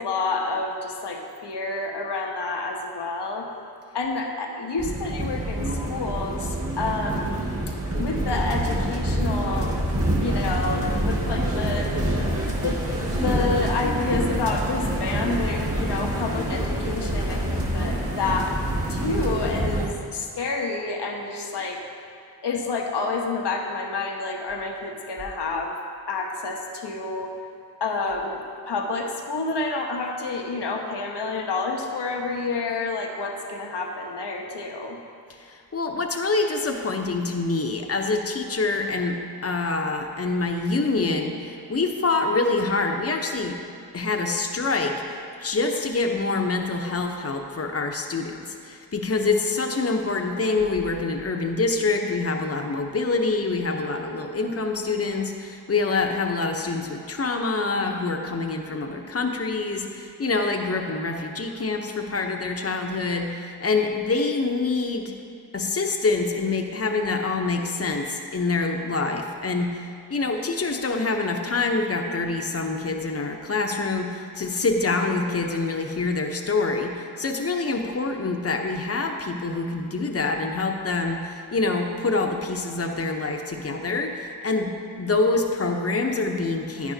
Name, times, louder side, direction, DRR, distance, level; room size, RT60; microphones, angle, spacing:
voice 1, 0.0-3.5 3.9-7.4 8.0-9.8 10.2-11.9 12.4-12.9 13.2-18.6 18.9-21.8 22.4-25.8 26.1-27.4 27.8-35.0, left 3 dB, 80° left, 2 dB, 1.1 m, -29 dB
sound 1, 4.8-19.9, right 1 dB, 35° right, 1.7 m, -26 dB
voice 2, 35.4-43.6 43.9-65.1 65.5-84.7 85.0-86.9, left 3 dB, 35° left, 3 dB, 0.9 m, -26 dB
11.0 x 9.3 x 2.8 m, 2.3 s
cardioid pair, 55°, 41 cm